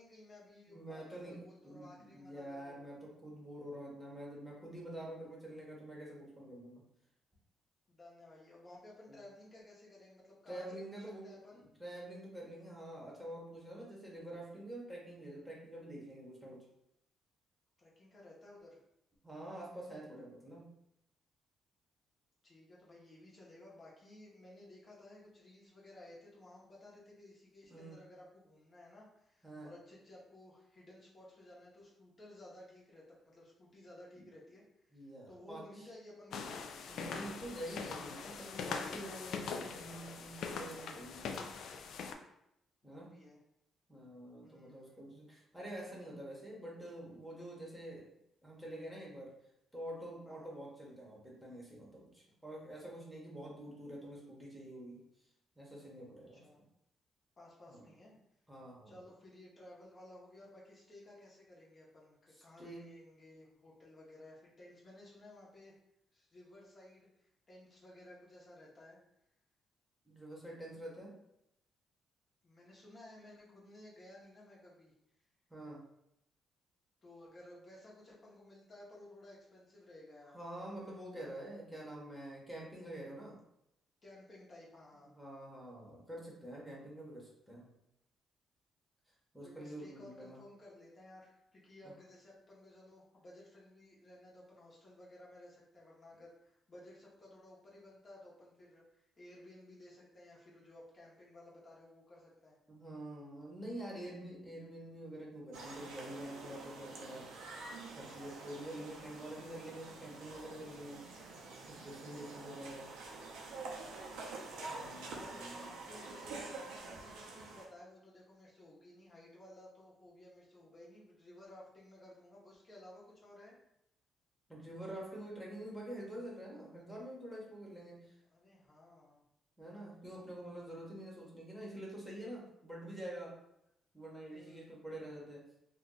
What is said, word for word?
मैं तो नहीं यार, मैं तो खुद बोर हो रहा हूँ इतना। मैं मैं खुद ही बता रहा हूँ मेरे को चलने का, तो मैं कैसे पोस्टपोन कर दूंगा। ट्रैवलिंग का तो ट्रैवलिंग तो कर लेंगे हाँ। अच्छा और पूछ रहा ना, जैसे रिवर राफ्टिंग और ट्रैकिंग है, तो ट्रैकिंग का भी देख लेंगे कुछ ना कुछ। हाँ आसपास है थोड़ा बहुत ना। हाँ या पाँच घूम तो जाएंगे पर गाड़ी वाले घूमने का तो सही नहीं रहेगा है ना। वो भी है। हाँ, तो मतलब उसको अरे वैसा नहीं होता वैसे, बट वो जो जैसे हम चले गए ना एक बार, तो ऑटो ऑटो हाँ बहुत चलते हैं वहाँ पे, इतना नहीं सीन होता कुछ। और ऐसा कुछ नहीं कि बहुत दूर दूर है तुम्हें स्कूटी चाहिए होगी, ऐसा सीन नहीं पड़ेगा अच्छा, उसमें। पास पास में ही है। हाँ हाँ चलो हाँ। फिर ये ट्रैवल वाला हो गया, और बाकी स्टे का कैसे करेंगे अपन, क- कहाँ स्टे रहेंगे, होटल वगैरह या फिर टेंट्स। मैंने सुना है वहाँ पे रिवर साइड टेंट्स वगैरह कुछ ऐसा रहता है। रिवर साइड टेंस रहता है। मैंने सुना है, मैंने खुद ने गया नहीं ना मैं कभी। हाँ तो अगर वैसा कुछ अपन को मिलता है, पर वो थोड़ा एक्सपेंसिव रहेगा यार। हाँ मतलब वो कह रहा है क्या नाम है, कैंपिंग का कह रहा है ना। कैंपिंग टाइप हाँ। हाँ हाँ कर सकते हैं, कैंपिंग का भी कर सकते हैं। कोई उसके नहीं, लिए स्टे का और लेना। कंफर्म कर लेते हैं यार, क्योंकि अब जैसे अपन को चलो बजट फ्रेंडली रहना है तो अपन हॉस्टल वगैरह में रह सकते हैं, वरना अगर बजट सबका थोड़ा ऊपर ही बनता है तो अपन फिर एयरबीएनबी ले सकते हैं, या फिर जो आप कैंपिंग वाला बता रहे हो वो कर सकते हैं। हाँ नहीं यार, एयरबी एयरबीएनबी वगैरह क्यों करेंगे, जब जाने जाने का तो फिर थोड़ा खर्च भी हो जाएगा, टेंट वाला भी कर लेंगे, कैंपिंग वगैरह कर लेंगे, स्टेशन देखने को जाएगा। और जो तूने बताया वो तो देखो मेरे से होगी नहीं, हाइट वाला तो हो गया मेरे से, होगा ही नहीं। रिवर राफ्टिंग में कर दूंगा, बस उसके अलावा कुछ और है? रिवर राफ्टिंग और ट्रैकिंग भी बाकी हरिद्वार चल रहा है ना, हरिद्वार में भी थोड़ा एक्सप्लोर कर लेंगे। अरे हाँ। है ना, क्यों अपने को मतलब जरूरत ही नहीं है सोचने की ना, इसलिए तो सही है ना, बढ़ भी जाएगा, वरना ये ऋषिकेश में पड़े रह जाते हैं।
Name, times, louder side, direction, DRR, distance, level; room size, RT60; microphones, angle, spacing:
voice 1, 0.0-2.8 7.9-11.7 17.8-18.8 22.4-34.9 35.3-36.6 42.8-43.4 44.4-45.0 50.3-50.5 56.3-56.6 57.4-58.1 58.9-65.8 66.1-69.0 72.4-74.9 77.0-80.4 81.2-81.3 84.0-85.1 89.4-102.6 112.2-112.6 115.1-123.5 128.3-129.2 134.3-134.8, left 1 dB, 40° left, -5 dB, 0.9 m, -56 dB
voice 2, 0.7-6.9 9.1-9.2 10.5-11.3 11.8-16.6 19.2-20.7 27.7-28.0 29.4-29.7 34.9-35.8 36.9-41.3 42.8-43.1 43.9-48.0 48.4-49.3 49.7-55.1 55.6-56.4 57.7-57.8 58.5-58.9 62.3-62.9 70.0-71.2 75.5-75.8 80.3-83.4 85.2-87.7 89.3-90.4 102.7-107.3 107.9-111.0 111.7-112.9 114.7-115.7 124.5-128.1 129.6-133.4 133.9-135.5, right 1 dB, 5° right, -4 dB, 1.0 m, -47 dB
sound 1, 36.3-42.1, left 5 dB, 70° left, 0.3 m, -42 dB
sound 2, 105.5-117.7, right 3 dB, 90° right, 0.6 m, -47 dB
2.6 x 2.2 x 3.8 m, 0.80 s
cardioid pair, 90°, 0 cm